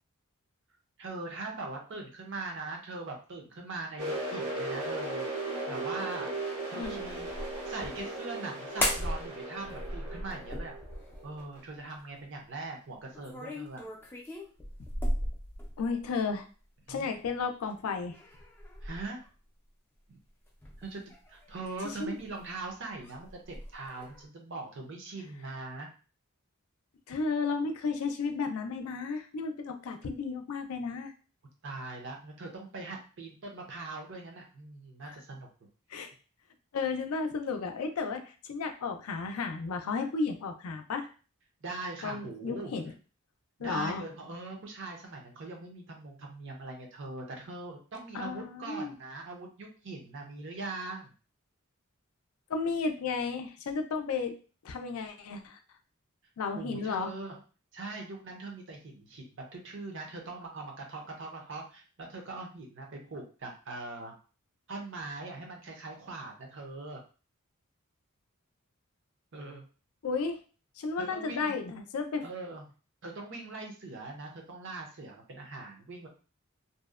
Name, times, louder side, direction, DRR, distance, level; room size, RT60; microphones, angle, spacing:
voice 1, 1.0-5.3 5.7-6.3 6.7-7.3 7.7-10.7 11.2-13.9 16.9-17.1 18.8-19.2 20.1-20.2 20.8-21.0 21.3-25.9 31.6-35.5 41.6-42.7 43.6-51.1 56.5-57.4 57.7-64.1 64.7-67.0 69.3-69.7 71.0-71.5 72.2-72.6 73.0-76.1, right 3 dB, 55° right, 2 dB, 0.6 m, -41 dB
sound 1, 4.0-11.6, right 2 dB, 90° right, 1.0 m, -37 dB
door open close, 6.8-8.2 8.8-9.4 9.6-11.4 13.1-16.0 17.2-17.7 18.1-19.3 20.5-22.4 22.7-24.3, left 1 dB, 10° left, 0.3 m, -37 dB
voice 2, 15.8-16.5 16.9-18.2 22.0-22.1 27.1-31.1 35.0-35.2 35.9-36.1 36.7-41.1 42.0-42.9 43.6-44.0 48.1-48.9 52.5-54.3 54.6-55.6 56.4-57.1 70.0-70.4 70.8-72.2, left 4 dB, 75° left, 6 dB, 0.4 m, -33 dB
2.7 x 2.1 x 2.3 m, 0.36 s
head